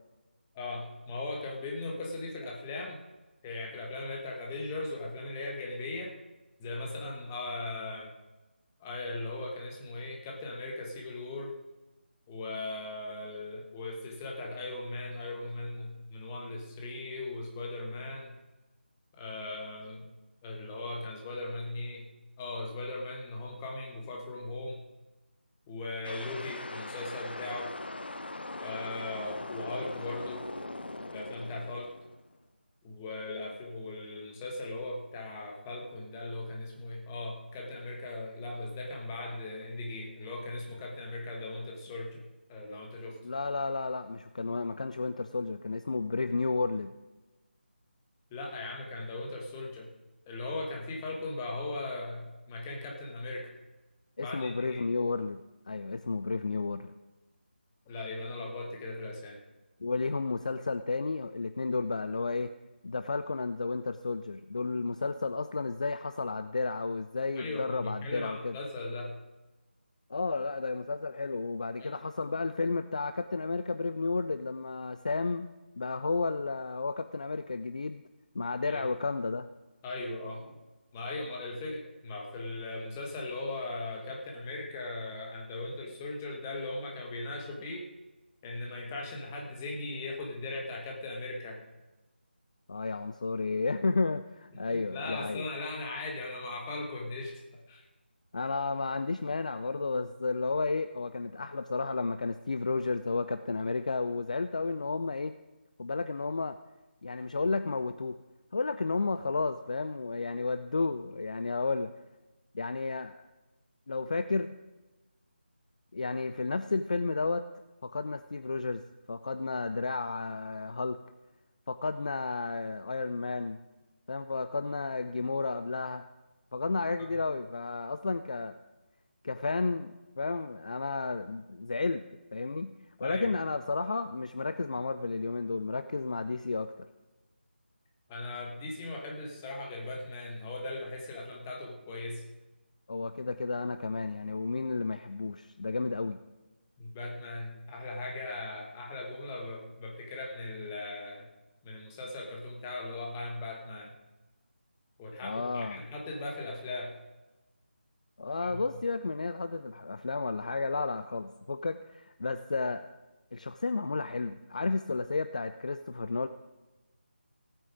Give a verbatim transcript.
آه، ما هو كان بيبنوا القصة دي في الأفلام، يعني في الأفلام اللي هي بتاعت افنجرز والأفلام اللي هي الجانبية، زي مثلا آه آه، اللي هو كان اسمه ايه، كابتن امريكا سيفل وور، و... والسلسلة بتاعت ايرون مان ايرون مان من واحد ل ثلاثة، وسبايدر مان، آه اللي هو كان سبايدر مان ايه اه سبايدر مان هوم كامينج وفار فروم هوم، ولوكي المسلسل بتاعه، آه وهالك برضه الافلام بتاعت هالك، والأف- والمسلسل اللي هو بتاع فالكون ده اللي هو كان اسمه ايه اه كابتن امريكا، لا بس ده كان بعد اند جيم، اللي هو كان اسمه كابتن امريكا ذا وينتر سولجر، لو انت شفته. لا لا لا لا، مش كان ما كانش وينتر سولجر، كان اسمه بريف نيو وورلد. لا يا عم، كان ذا وينتر سولجر اللي هو كان فيه فالكون بقى هو مكان كابتن امريكا بعد اسمه اند بريف نيو جيم. وورلد. ايوه اسمه بريف نيو وورلد. لا، يبقى انا لخبطت كده في الاسامي. وليهم مسلسل تاني الاتنين دول بقى اللي هو ايه، ذا فالكون اند ذا وينتر سولجر. دول المسلسل اصلا ازاي حصل على الدرع او ازاي ايوه، اتدرب على بتكلم الدرع عن وكده. المسلسل ده. اه لا ده مسلسل حلو. وبعد كده حصل بقى الفيلم بتاع كابتن امريكا بريف نيو وورلد، لما سام بقى هو ال- هو كابتن امريكا الجديد مع درع ايوه وكاندا ده. ايوه اه ما ايوه ما الفكره ما في المسلسل اللي هو كابتن امريكا اند ذا وينتر سولجر ده، اللي هم كانوا بيناقشوا فيه ان ما ينفعش ان حد زنجي ياخد الدرع بتاع كابتن امريكا. اه يا عنصري. ايوه دي لا اصل انا حقيقة. لا انا عادي، انا مع فالكون قشطه. انا ما عنديش مانع برضه، بس اللي هو ايه، هو كانت احلى بصراحه لما كان ستيف روجرز هو كابتن امريكا. وزعلت قوي ان هم ايه، خد بالك ان هم يعني مش هقول لك موتوه، هقول لك ان هم خلاص فاهم يعني ودوه. يعني هقول لك يعني لو فاكر، يعني في نفس الفيلم دوت فقدنا ستيف روجرز، فقدنا دراع آه، هالك، فقدنا آه، ايرون مان، فاهم، فقدنا جيمورا قبلها، فقدنا حاجات كتير قوي. فاصلا ك كفان فاهم انا زعلت فاهمني. ولكن ايوه، انا بصراحه مش مركز مع مارفل اليومين دول، مركز مع دي سي اكتر. انا دي سي ما بحبش الصراحه غير باتمان، هو ده اللي بحس الافلام بتاعته كويسه. هو كده كده انا كمان يعني، ومين اللي ما يحبوش، ده جامد قوي. باتمان احلى حاجه، احلى جمله ب- بفتكرها من ال- من المسلسل الكرتون بتاعه اللي هو ام باتمان، والحق اه اتحطت بقى في الافلام. آه بص سيبك من ان هي اتحطت في الافلام ولا حاجه، لا لا خالص فكك. بس آه الشخصيه معموله حلو. عارف الثلاثيه بتاعت كريستوفر نول؟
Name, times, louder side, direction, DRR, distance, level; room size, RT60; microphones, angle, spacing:
voice 1, 0.5-3.0 3.4-6.1 6.6-8.1 8.8-11.5 12.3-18.3 19.2-20.1 20.4-22.1 22.4-24.8 25.7-27.7 28.6-30.5 31.1-31.9 32.8-42.2 42.5-43.2 48.3-49.9 50.3-53.5 54.2-54.8 57.9-59.4 67.3-69.2 71.8-71.9 78.6-78.9 79.8-80.6 80.9-87.8 88.4-91.6 94.6-97.8 133.0-133.3 138.1-142.2 146.8-151.3 151.6-153.9 155.0-157.0 158.5-158.6, left 2 dB, 15° left, 0 dB, 1.3 m, -38 dB
sound 1, 26.0-32.3, left 2 dB, 60° left, 0.9 m, -41 dB
voice 2, 43.2-46.9 54.2-55.4 55.7-56.9 59.8-62.5 62.8-68.6 70.1-75.5 75.8-78.0 78.3-79.5 92.7-95.4 98.3-105.3 105.8-106.6 107.0-108.2 108.5-111.9 112.5-113.3 113.9-114.5 115.9-117.4 117.8-118.8 119.1-121.0 121.7-123.6 124.1-126.1 126.5-128.6 129.2-132.0 132.3-132.7 133.0-136.8 142.9-146.2 155.2-155.8 158.2-162.9 163.3-166.3, left 3 dB, 40° left, 10 dB, 0.4 m, -32 dB
16.5 x 8.9 x 5.0 m, 1.1 s
figure-of-eight pair, 160°, 6 cm